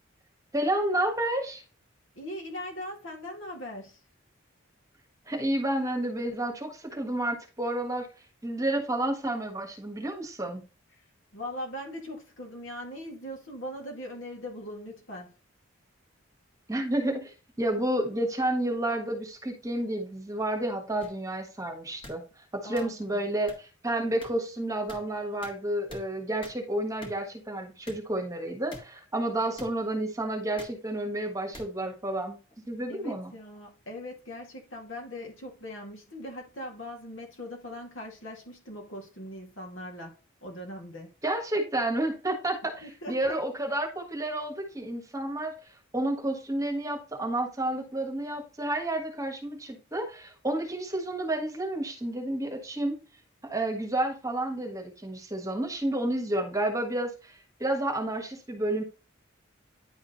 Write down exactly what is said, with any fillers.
Selam, ne haber? İyi İlayda, senden ne haber? İyi benden de Beyza. Çok sıkıldım artık bu aralar. Dizilere falan sarmaya başladım biliyor musun? Valla ben de çok sıkıldım ya. Ne izliyorsun? Bana da bir öneride bulun lütfen. Ya bu geçen yıllarda bir Squid Game diye bir dizi vardı ya, hatta dünyayı sarmıştı. Hatırlıyor Aa, musun, böyle pembe kostümlü adamlar vardı. Ee, gerçek oyunlar, gerçekten hani çocuk oyunlarıydı. Ama daha sonradan insanlar gerçekten ölmeye başladılar falan. Hiç izledin mi evet onu? ya. Evet gerçekten ben de çok beğenmiştim ve hatta bazı metroda falan karşılaşmıştım o kostümlü insanlarla o dönemde. Gerçekten mi? Bir ara o kadar popüler oldu ki insanlar onun kostümlerini yaptı, anahtarlıklarını yaptı. Her yerde karşıma çıktı. Onun ikinci sezonunu ben izlememiştim. Dedim bir açayım. Ee, güzel falan dediler ikinci sezonunu. Şimdi onu izliyorum. Galiba biraz biraz daha anarşist bir bölüm.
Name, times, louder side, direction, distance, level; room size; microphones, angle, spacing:
voice 1, 0.5-1.6 5.3-8.1 8.4-10.6 16.7-17.3 17.6-22.2 22.5-33.3 41.2-45.5 45.9-53.0 53.4-58.8, right 1 dB, 15° right, 1.4 m, -30 dB
voice 2, 2.1-4.0 10.9-11.0 11.3-15.3 17.8-17.9 22.6-23.3 32.9-41.1 42.8-43.4, left 1 dB, 70° left, 2.4 m, -40 dB
sound 1, 21.0-21.1 22.0-22.2 22.8-22.9 23.5-23.6 24.2-24.3 24.9-25.0 25.4-25.5 25.9-26.0 26.4-26.6 27.0-27.1 27.9-28.0 28.7-28.8 29.6-29.7 30.6-30.7 31.5-31.6 32.5-32.7, left 1 dB, 25° left, 1.8 m, -44 dB
10.5 x 3.8 x 4.1 m
head